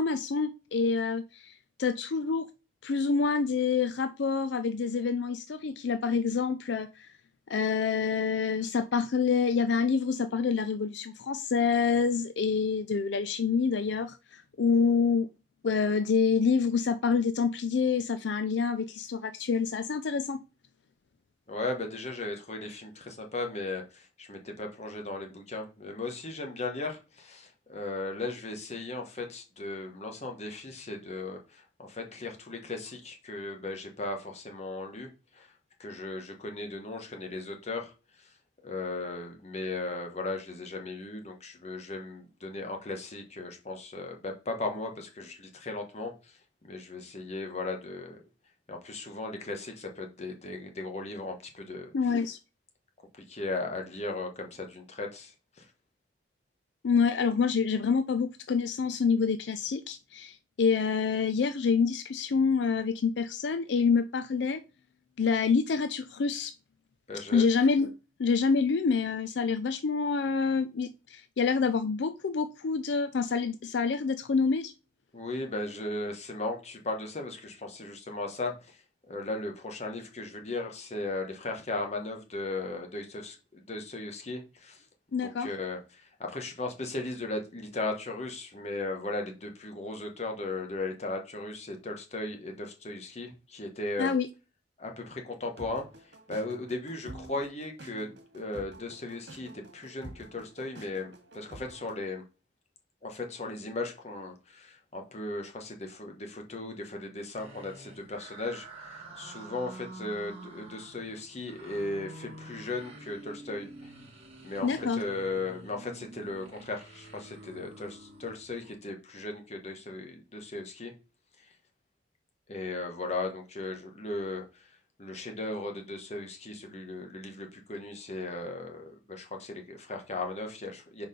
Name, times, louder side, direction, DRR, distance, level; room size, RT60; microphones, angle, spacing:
voice 1, 0.0-1.5 1.8-2.5 2.8-7.1 7.5-15.3 15.6-20.4 51.9-52.4 56.8-64.6 65.2-66.5 67.3-67.9 68.2-74.7 85.1-85.5 94.0-94.3 114.6-115.0, left 5 dB, 75° left, 11 dB, 0.4 m, -27 dB
voice 2, 21.5-35.5 35.8-38.3 38.6-48.2 48.7-51.9 53.1-55.7 67.1-67.4 75.1-84.8 85.1-94.1 94.8-95.9 96.3-102.2 103.0-113.9 114.4-120.9 122.5-124.7 125.0-131.1, left 2 dB, 40° left, 3 dB, 1.2 m, -37 dB
sound 1, 95.4-101.9, right 1 dB, 75° right, 2.0 m, -49 dB
sound 2, 107.3-118.7, right 2 dB, 35° right, 1.8 m, -48 dB
4.8 x 4.2 x 5.3 m, 0.31 s
head